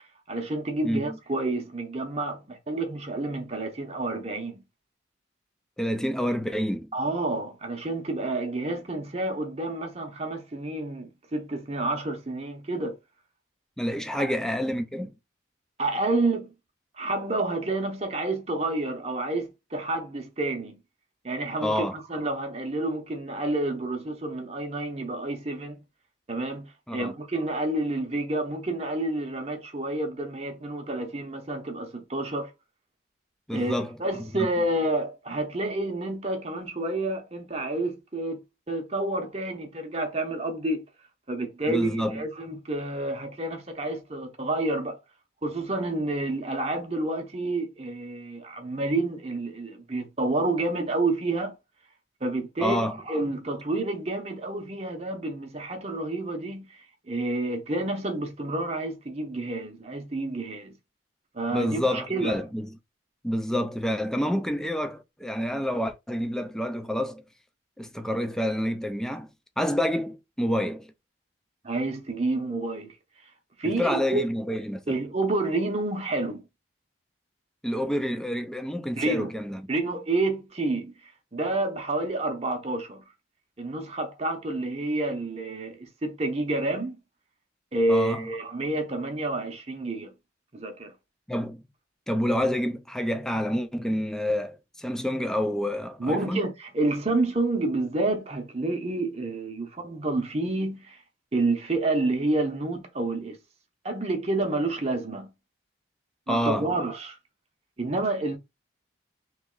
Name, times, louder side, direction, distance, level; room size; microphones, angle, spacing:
voice 1, 0.3-4.6 6.9-13.0 14.2-14.3 15.8-16.5 17.0-20.8 21.2-25.8 26.3-32.5 33.5-33.7 34.0-38.4 38.7-40.8 41.3-45.0 45.4-51.6 52.2-60.8 61.3-62.4 71.6-72.9 73.6-74.2 74.9-76.4 79.0-79.3 79.7-83.0 83.6-87.0 87.7-90.1 90.5-90.9 96.0-101.0 101.3-103.4 103.8-105.3 106.3-107.2 107.8-108.4, right 2 dB, 30° right, 0.8 m, -29 dB
voice 2, 0.8-1.2 5.8-6.9 13.8-15.1 21.6-21.9 26.9-27.1 33.5-33.9 34.3-34.5 41.7-42.2 52.6-52.9 61.5-62.7 63.2-67.2 67.8-69.3 69.6-70.9 73.6-75.0 77.6-79.6 87.9-88.3 91.3-91.6 92.1-96.4 106.3-106.7, equal, 5° left, 0.4 m, -28 dB
3.4 x 3.1 x 3.8 m
head